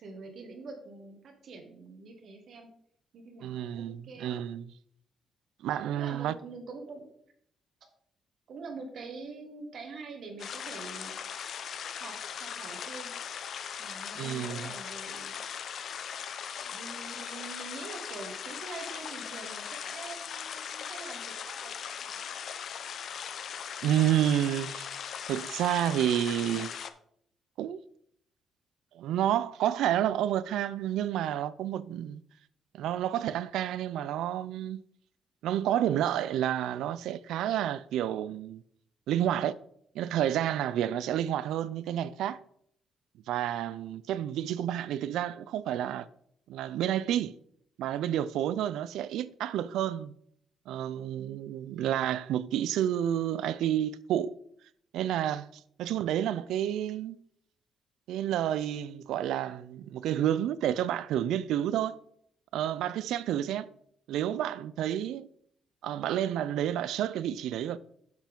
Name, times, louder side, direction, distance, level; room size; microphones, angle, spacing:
voice 1, 0.0-2.7 3.1-4.4 5.8-7.1 8.5-11.2 12.0-13.1 13.8-15.3 16.6-22.3, right 4 dB, 60° right, 1.8 m, -45 dB
voice 2, 3.4-4.7 5.6-6.3 14.2-14.7 23.8-24.9 25.3-26.7 27.6-27.8 28.9-32.2 32.7-34.8 35.4-38.6 39.1-39.5 39.9-42.4 43.3-46.1 46.5-47.3 47.8-50.1 50.7-54.3 54.9-55.5 55.8-57.2 58.1-62.0 62.5-63.7 64.1-65.3 65.8-67.8, right 11 dB, 85° right, 0.4 m, -30 dB
sound 1, 10.4-26.9, left 8 dB, 65° left, 0.6 m, -39 dB
8.7 x 5.8 x 3.7 m
cardioid pair, 90°, 0 cm